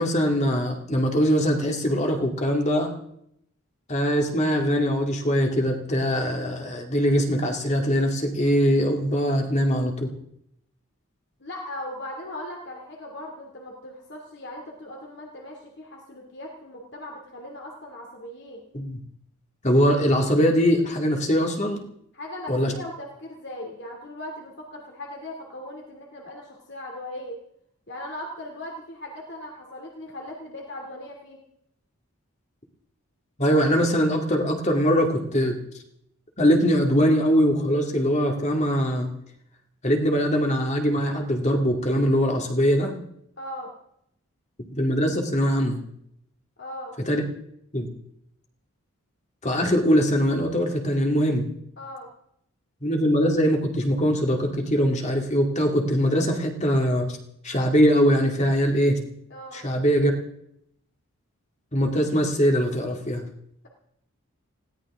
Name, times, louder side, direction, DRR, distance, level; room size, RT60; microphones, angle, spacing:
voice 1, 0.0-2.9 3.9-10.1 18.7-19.0 19.6-21.8 22.5-22.7 33.4-35.6 36.4-39.1 39.8-42.9 44.8-45.8 47.0-47.2 47.7-47.9 49.4-51.5 52.8-57.1 57.4-59.0 59.5-60.1 61.7-63.2, equal, 30° left, 2 dB, 2.3 m, -22 dB
voice 2, 11.4-18.6 22.1-27.4 27.9-31.4 43.4-43.7 46.6-47.0 51.8-52.1 59.3-59.6, left 1 dB, 50° left, 0 dB, 2.7 m, -38 dB
20.5 x 16.5 x 3.7 m, 0.73 s
head